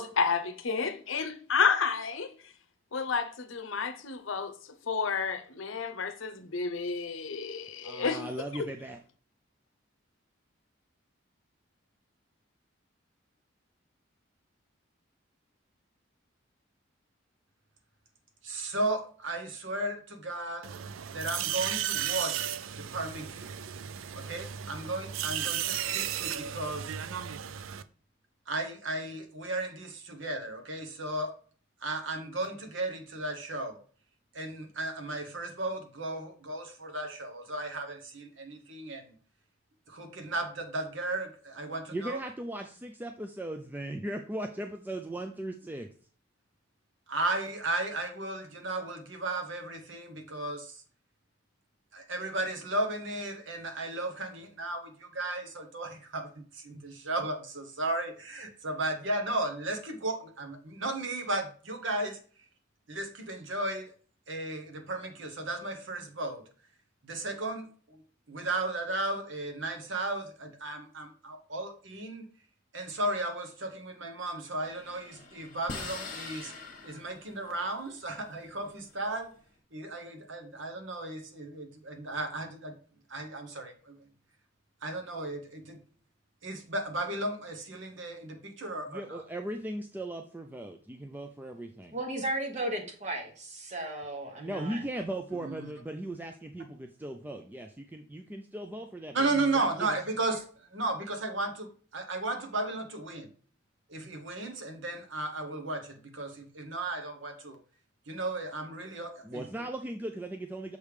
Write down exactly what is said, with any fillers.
advocate, and I would like to do my two votes for Man versus Baby. Oh, I love you, baby. So I swear to God that I'm going to watch the barbecue. Okay, I'm going. I'm going to speak to you because I, I, we are in this together. Okay, so I, I'm going to get into that show, and uh, my first vote go goes for that show. So I haven't seen anything, and who kidnapped that, that girl? I want to. You're know. gonna have to watch six episodes. Then you're gonna watch episodes one through six. I, I, I will, you know, will give up everything because everybody's loving it, and I love hanging out with you guys. Although I haven't seen the show, I'm so sorry. So, but yeah, no, let's keep going. Um, not me, but you guys. Let's keep enjoying uh, the Permanent Kill. So that's my first vote. The second, without a doubt, uh, Knives Out. I'm, I'm all in. And sorry, I was talking with my mom, so I don't know if, if Babylon is. is making the rounds. I hope it's that. I, I, I don't know. It's it, it, and I, I, I I'm sorry. I don't know. It it, it is Babylon still in the in the picture or, or yeah, everything's still up for vote. You can vote for everything. Well, he's already voted twice, so I'm no, not... he can't vote for it. But but he was asking if people could still vote. Yes, you can. You can still vote for that. No, no, no, no, no. Because no, because I want to. I, I want to Babylon to win. If he wins, and then uh, I will watch it, because if, if not, I don't want to. You know, I'm really... Well, it's not looking good, because I think it's only...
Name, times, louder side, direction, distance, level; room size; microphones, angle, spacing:
voice 1, 0.0-2.3 2.9-4.5 4.9-8.2, left 5 dB, 75° left, 0.7 m, -30 dB
voice 2, 7.8-9.0 41.9-45.9 88.9-92.0 94.4-100.0 109.2-110.8, right 1 dB, 10° right, 0.4 m, -38 dB
voice 3, 18.4-20.7 21.1-22.5 22.9-23.5 24.1-26.9 28.5-31.3 31.8-33.8 34.3-39.0 39.9-42.2 47.1-50.8 51.9-56.3 56.5-62.2 62.9-63.9 64.3-66.4 67.1-68.0 68.3-72.2 72.7-76.5 76.8-79.3 79.7-82.7 83.1-83.9 84.8-85.8 86.4-89.2 95.4-95.6 99.1-100.4 100.7-101.7 101.9-103.3 103.9-107.6 108.1-109.5, right 2 dB, 65° right, 1.1 m, -35 dB
sound 1, 20.6-27.8, right 10 dB, 80° right, 0.4 m, -34 dB
sound 2, 74.6-79.3, left 4 dB, 45° left, 1.3 m, -44 dB
voice 4, 91.9-94.8, right 1 dB, 35° right, 1.4 m, -35 dB
6.5 x 3.5 x 4.8 m
head